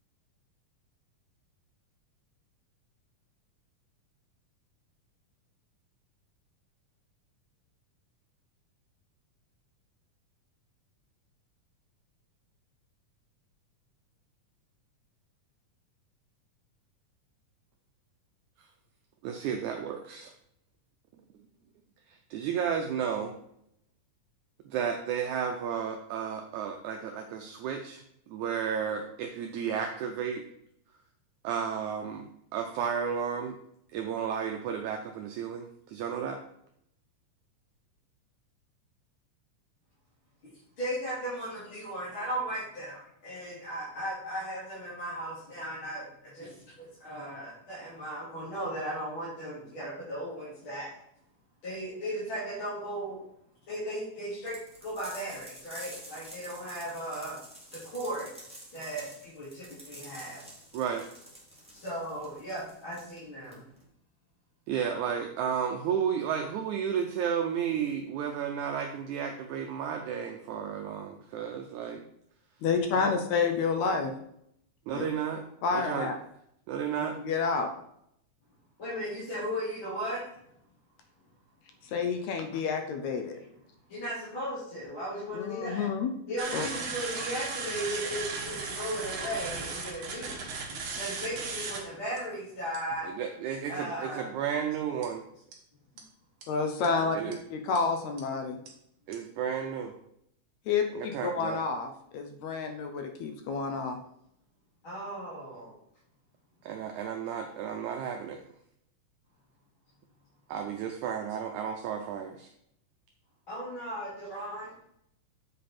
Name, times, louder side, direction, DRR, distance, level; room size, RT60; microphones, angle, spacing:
voice 1, 19.2-20.3 22.1-23.3 24.7-30.4 31.4-32.2 32.5-33.6 33.9-36.4 60.7-61.1 64.7-72.0 72.9-73.1 74.9-75.4 75.7-76.1 76.7-77.2 93.0-95.2 97.1-97.4 99.1-99.9 100.9-101.6 106.6-108.4 110.5-112.5, right 7 dB, 75° right, 3 dB, 1.9 m, -33 dB
voice 2, 40.8-50.9 51.6-53.2 53.7-54.5 54.8-57.3 57.7-58.3 58.7-60.4 61.7-63.6 78.8-80.2 83.4-83.5 83.9-85.9 86.3-90.5 91.0-93.1 93.7-94.3 96.8-97.1 104.8-105.7 113.5-114.7, right 1 dB, 40° left, -10 dB, 3.2 m, -36 dB
sound 1, 54.5-63.9, right 1 dB, 5° right, 1.1 m, -49 dB
voice 3, 72.6-74.1 74.9-75.1 75.6-76.1 77.2-77.7 81.9-83.3 85.3-86.1 86.5-86.7 96.5-98.6 100.7-104.0, left 5 dB, 70° left, 5 dB, 1.8 m, -29 dB
sound 2, 86.4-91.8 92.2-92.3 92.7-93.0 95.0-95.1 95.5-95.6 96.0-96.1 96.4-96.5 96.8-96.9 97.3-97.4 97.8-97.9 98.2-98.3 98.7-98.8 99.1-99.2, right 4 dB, 55° right, 2.1 m, -36 dB
7.7 x 5.2 x 4.3 m, 0.73 s
omnidirectional pair, 3.7 m